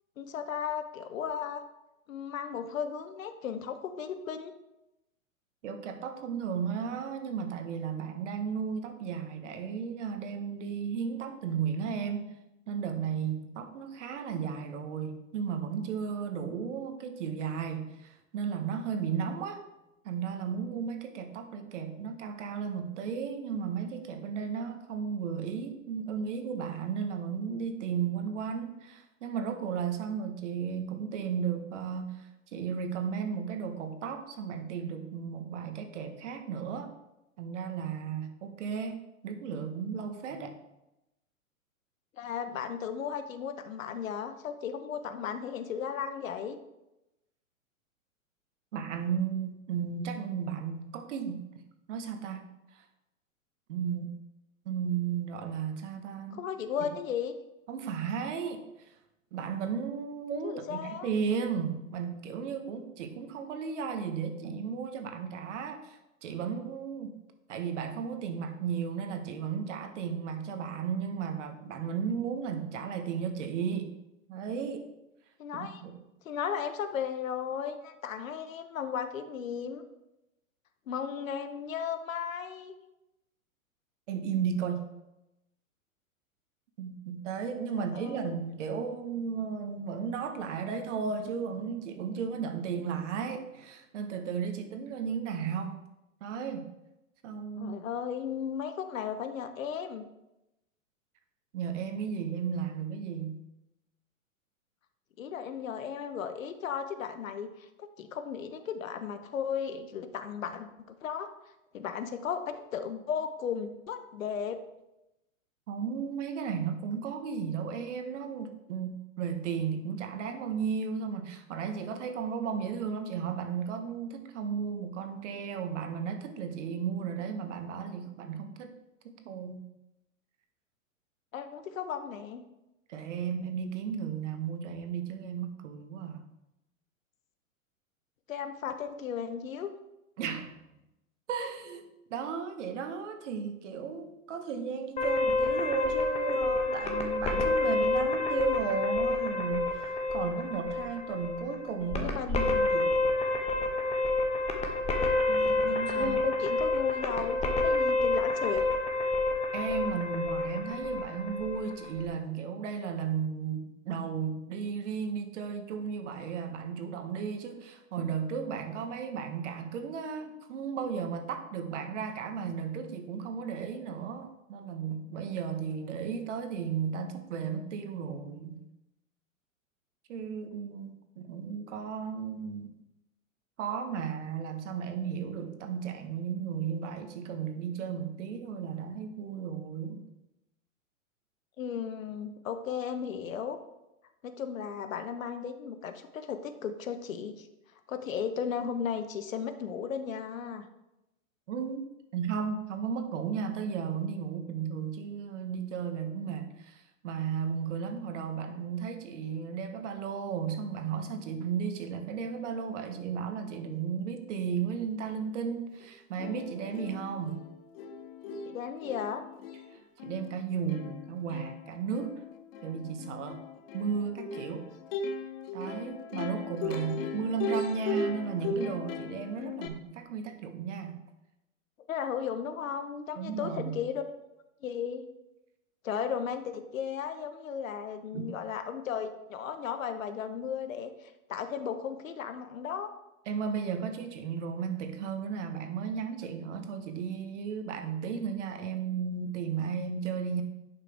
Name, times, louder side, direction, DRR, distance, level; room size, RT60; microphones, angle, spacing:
voice 1, 0.2-1.6 2.1-4.5 42.2-46.6 56.3-57.3 60.4-61.1 75.4-75.8 76.2-79.8 80.9-82.7 87.7-88.4 97.6-100.0 105.2-111.3 111.7-114.6 131.3-132.4 138.3-139.7 151.9-152.3 156.0-158.6 191.6-193.6 194.2-197.5 197.9-200.6 218.5-219.2 231.9-234.0 234.6-235.0 235.8-242.9, left 7 dB, 70° left, 9 dB, 1.0 m, -35 dB
voice 2, 5.6-12.3 12.7-19.6 20.0-36.9 37.4-40.5 48.7-51.5 51.9-52.4 52.7-52.8 53.7-54.1 54.6-56.4 57.7-58.7 59.3-67.2 67.5-73.9 74.3-74.9 75.5-76.0 84.1-84.9 86.8-95.8 96.2-96.7 97.2-97.8 101.5-103.4 115.7-128.8 129.2-129.6 132.9-136.2 140.2-140.6 141.3-153.0 155.3-156.2 159.5-178.6 180.1-182.7 183.6-190.0 201.5-217.4 220.0-222.2 222.6-223.4 223.7-224.7 225.5-231.0 233.2-233.9 238.1-238.3 243.3-250.4, right 7 dB, 60° right, 7 dB, 1.3 m, -34 dB
sound 1, 145.0-162.1, left 2 dB, 15° left, 1.0 m, -29 dB
Plucked string instrument, 215.8-215.9 216.2-229.7, left 3 dB, 45° left, 0.9 m, -38 dB
10.5 x 5.9 x 3.4 m, 0.92 s
hypercardioid pair, 115°, 41 cm